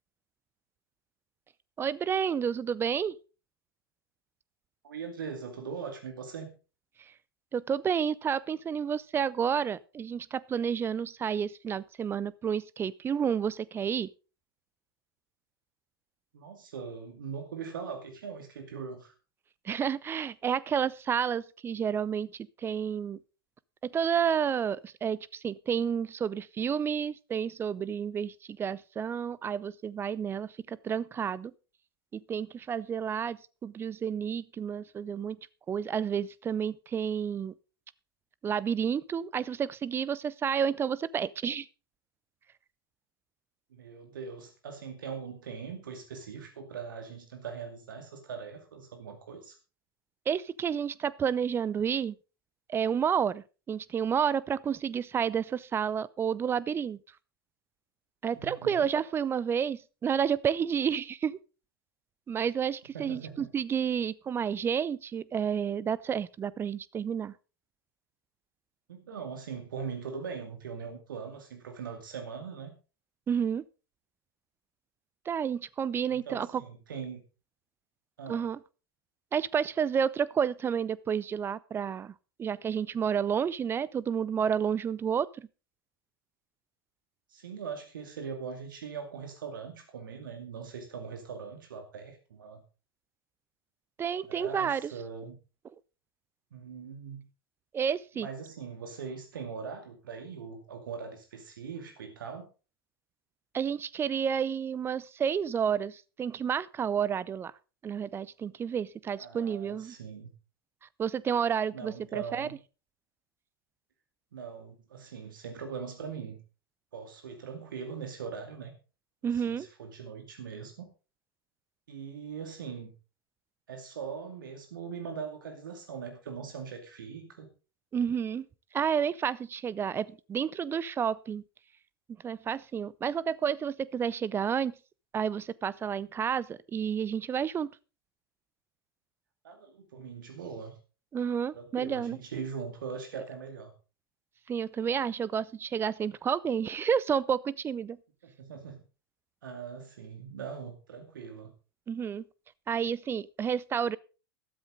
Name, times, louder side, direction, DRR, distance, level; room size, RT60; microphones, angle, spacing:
voice 1, 1.8-3.2 7.5-14.1 19.6-23.2 23.8-31.5 32.1-35.4 35.7-37.5 38.4-41.7 50.3-52.2 52.7-57.0 58.2-61.4 62.3-67.3 73.3-73.6 75.3-76.6 78.3-78.6 79.3-82.1 82.4-85.5 94.0-94.9 97.7-98.3 103.5-107.5 107.8-109.9 111.0-112.5 119.2-119.7 127.9-128.5 128.7-131.4 132.2-134.7 135.1-137.7 141.1-142.2 144.5-148.0 151.9-152.2 152.7-154.0, right 7 dB, 20° right, 20 dB, 0.6 m, -30 dB
voice 2, 4.8-6.5 16.3-19.1 43.7-49.6 58.4-58.8 62.9-63.5 68.9-72.7 76.1-77.2 78.2-78.4 87.3-92.6 94.3-95.4 96.5-97.2 98.1-102.5 109.1-110.3 111.7-112.6 114.3-116.4 116.9-118.7 119.3-120.9 121.9-122.9 123.7-127.5 139.4-140.8 141.5-143.7 148.2-148.8 149.4-151.5, right 6 dB, 65° right, 6 dB, 2.4 m, -41 dB
13.0 x 13.0 x 3.9 m, 0.34 s
figure-of-eight pair, 85°, 12 cm